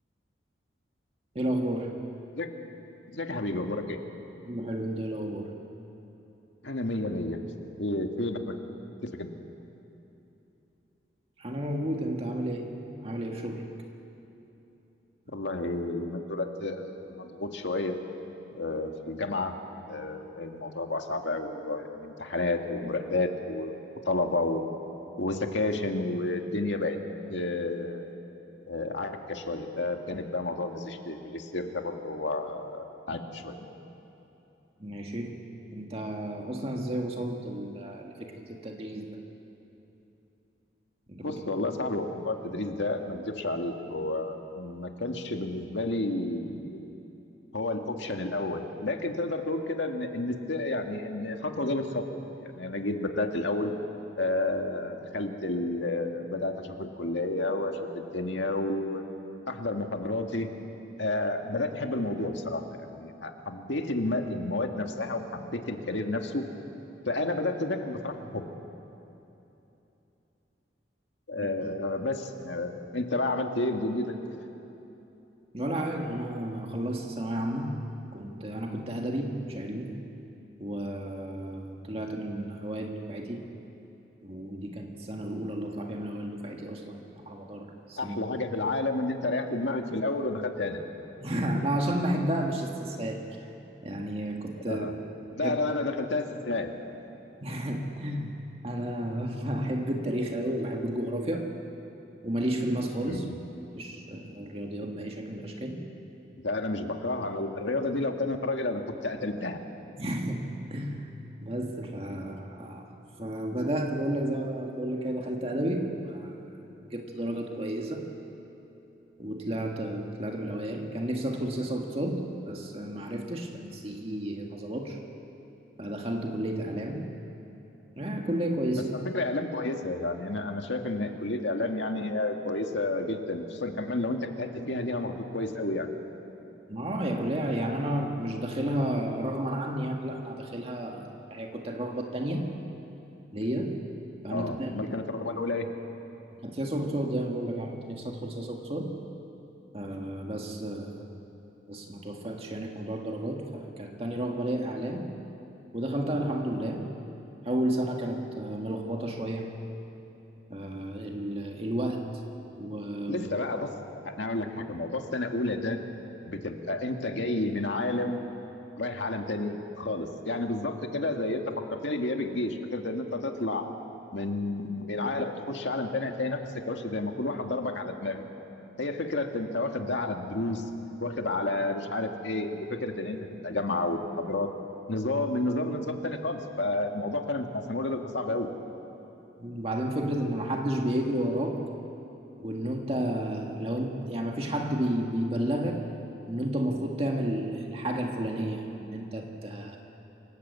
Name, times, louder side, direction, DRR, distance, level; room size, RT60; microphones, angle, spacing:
voice 1, 1.4-2.0 4.5-5.5 11.4-12.7 13.0-13.7 34.8-35.4 35.7-39.2 41.1-41.4 71.3-71.5 75.5-77.9 78.1-79.9 80.6-83.5 84.2-88.2 91.2-93.2 93.8-94.9 95.4-95.6 97.4-101.5 102.2-103.3 103.7-105.8 110.0-110.4 110.7-111.1 111.4-118.1 119.2-125.0 125.8-127.1 128.0-129.0 136.7-142.5 143.3-143.8 144.2-145.0 146.4-148.9 149.7-151.1 151.7-155.1 155.7-156.9 157.4-159.6 160.5-162.1 162.6-163.3 189.4-191.7 192.4-195.8 196.3-199.8, right 1 dB, 30° right, 2 dB, 1.9 m, -32 dB
voice 2, 3.1-4.0 6.6-7.4 7.8-8.5 9.0-9.3 15.3-18.0 18.6-19.5 19.9-23.8 24.0-24.7 25.2-27.0 27.3-28.0 28.7-33.7 41.2-46.8 47.5-52.1 52.4-53.7 54.2-59.0 59.5-60.5 61.0-66.4 67.0-68.4 71.3-74.2 88.0-90.9 94.7-94.9 95.3-96.7 103.1-103.4 106.4-109.6 128.9-135.9 144.3-145.7 163.1-165.8 166.2-168.2 168.8-173.7 174.1-178.2 178.8-180.7 181.0-183.2 183.4-184.5 184.9-188.5, left 2 dB, 85° left, 4 dB, 1.9 m, -31 dB
28.0 x 18.0 x 8.3 m, 3.0 s
head